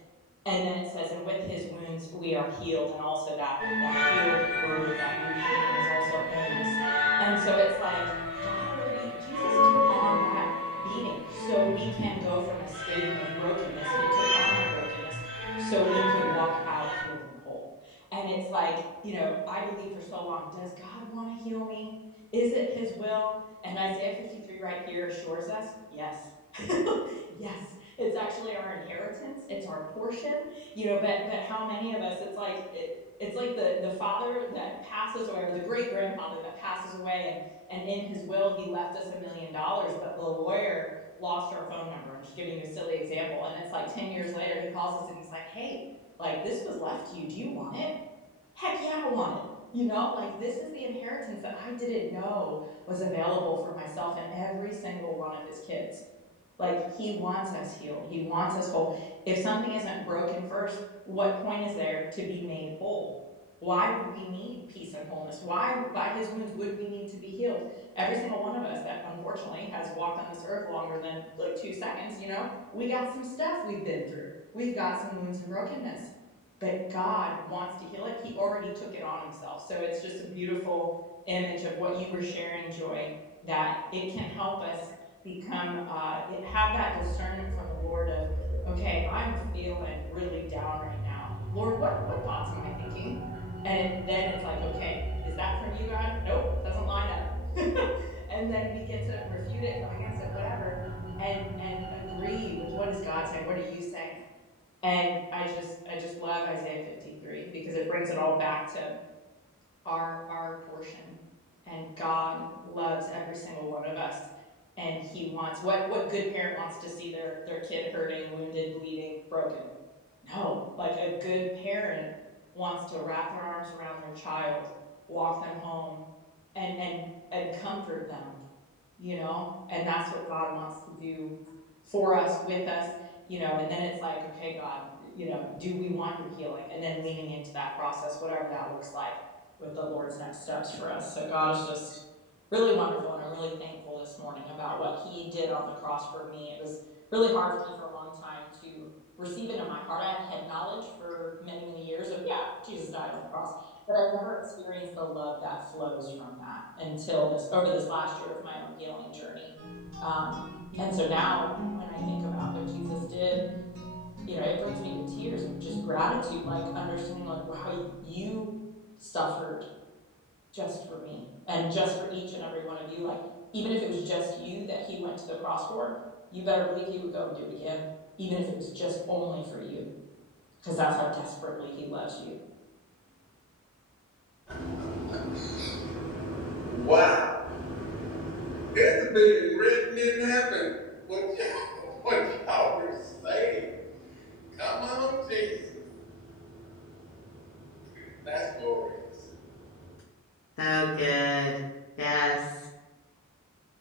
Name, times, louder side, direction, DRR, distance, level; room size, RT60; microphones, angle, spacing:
voice 1, 0.4-8.0 8.4-10.5 10.8-15.2 15.6-18.7 19.0-21.9 22.3-23.4 23.6-26.2 26.5-32.9 33.2-37.4 37.7-40.9 41.2-45.8 46.2-47.9 48.5-49.4 49.7-55.8 56.6-60.8 61.1-63.1 63.6-72.5 72.7-74.3 74.5-76.0 76.6-80.9 81.3-83.1 83.4-84.8 85.2-88.2 88.6-93.2 93.6-97.2 97.5-100.7 101.2-104.2 104.8-109.0 109.8-111.2 111.7-114.2 114.8-119.7 120.2-122.0 122.5-124.7 125.1-126.0 126.5-127.1 127.3-128.4 129.0-131.3 131.9-139.1 139.6-142.0 142.5-146.7 147.1-148.8 149.2-159.5 160.0-160.4 160.8-163.4 164.3-168.5 169.0-169.6 170.5-173.2 173.5-175.9 176.3-177.8 178.2-179.9 180.6-182.4, equal, 25° left, -6 dB, 0.6 m, -33 dB
sound 1, 3.6-17.0, left 2 dB, 80° right, 1.2 m, -29 dB
sound 2, 86.5-103.5, right 1 dB, 40° right, 0.3 m, -36 dB
sound 3, 159.6-168.4, left 1 dB, 65° right, 0.8 m, -39 dB
voice 2, 184.5-199.9, equal, 5° left, -10 dB, 1.0 m, -29 dB
voice 3, 200.6-201.6 202.0-202.4, left 2 dB, 85° left, -3 dB, 0.4 m, -27 dB
3.1 x 2.1 x 2.2 m, 1.1 s
head